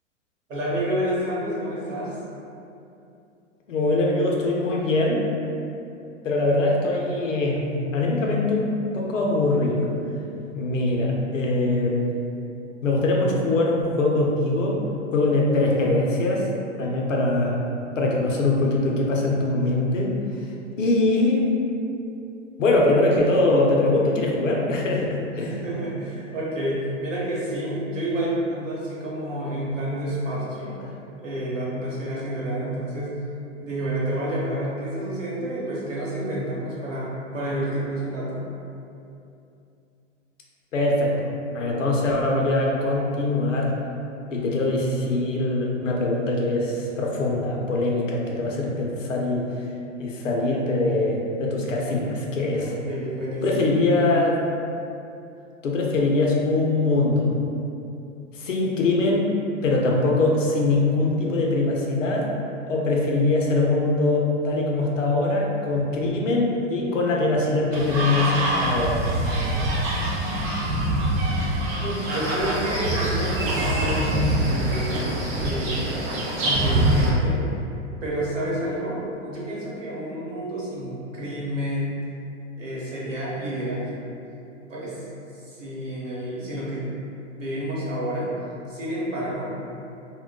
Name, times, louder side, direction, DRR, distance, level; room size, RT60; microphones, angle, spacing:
voice 1, 0.5-2.2 25.4-30.7 31.2-33.2 33.6-38.5 52.6-53.7 71.8-75.9 76.4-77.4 78.0-82.0 82.6-83.9 84.7-85.1 85.3-86.9 87.4-88.3 88.7-89.5, right 1 dB, 90° right, -6 dB, 1.0 m, -29 dB
voice 2, 3.7-5.2 6.2-7.7 7.9-9.9 10.5-12.1 12.8-14.8 15.1-16.5 16.8-17.6 17.9-20.1 20.8-21.5 22.6-25.5 40.7-41.3 41.5-43.7 44.3-49.5 50.0-52.7 53.4-54.4 55.6-57.3 58.3-59.3 59.6-62.3 62.7-69.0, left 2 dB, 85° left, -2 dB, 0.6 m, -22 dB
sound 1, 67.7-77.1, right 1 dB, 20° right, 0.3 m, -24 dB
2.2 x 2.1 x 3.6 m, 2.7 s
hypercardioid pair, 105°, 37 cm